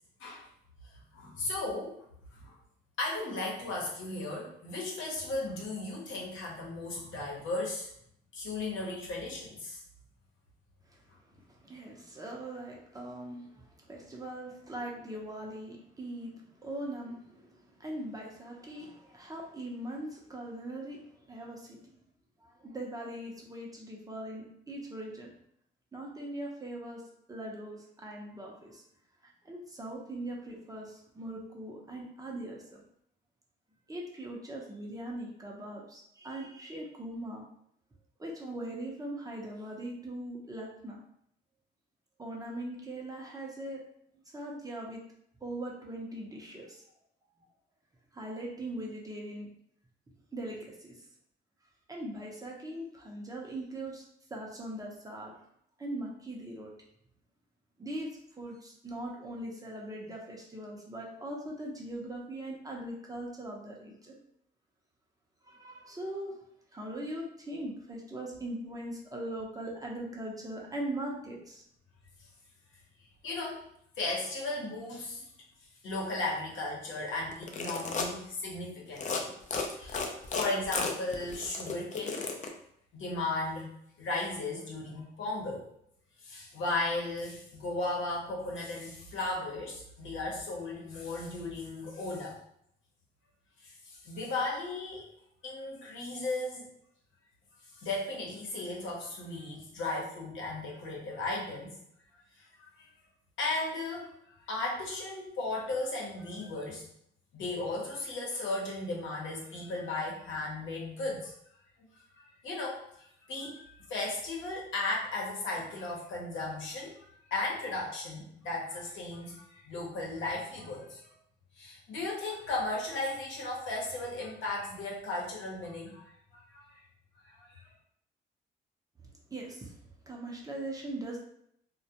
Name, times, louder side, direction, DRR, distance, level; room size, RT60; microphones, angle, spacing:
voice 1, 1.1-2.0 2.3-2.6 3.0-7.9 8.3-9.8 73.2-73.6 74.0-75.2 75.8-79.3 79.8-80.1 80.3-82.2 82.9-83.7 84.0-85.7 86.2-92.4 93.6-95.1 95.4-96.7 97.7-101.7 102.4-102.9 103.4-104.2 104.5-106.8 107.3-111.3 112.1-121.0 121.6-126.8 127.2-127.7, left 2 dB, 75° left, -3 dB, 0.8 m, -36 dB
voice 2, 10.8-22.0 22.4-25.4 25.9-27.0 27.3-28.8 29.2-32.8 33.9-37.4 38.2-41.0 42.2-43.8 44.3-45.0 45.4-46.8 47.4-47.5 48.1-49.5 50.3-51.1 51.9-55.4 55.8-56.7 57.8-64.2 65.4-66.4 66.7-71.6 129.0-131.2, right 1 dB, 20° right, -1 dB, 0.6 m, -41 dB
sound 1, 77.3-78.1 78.9-79.2 79.5-82.5, left 4 dB, 40° left, 0.4 m, -34 dB
2.2 x 2.2 x 2.7 m, 0.71 s
cardioid pair, 90°, 20 cm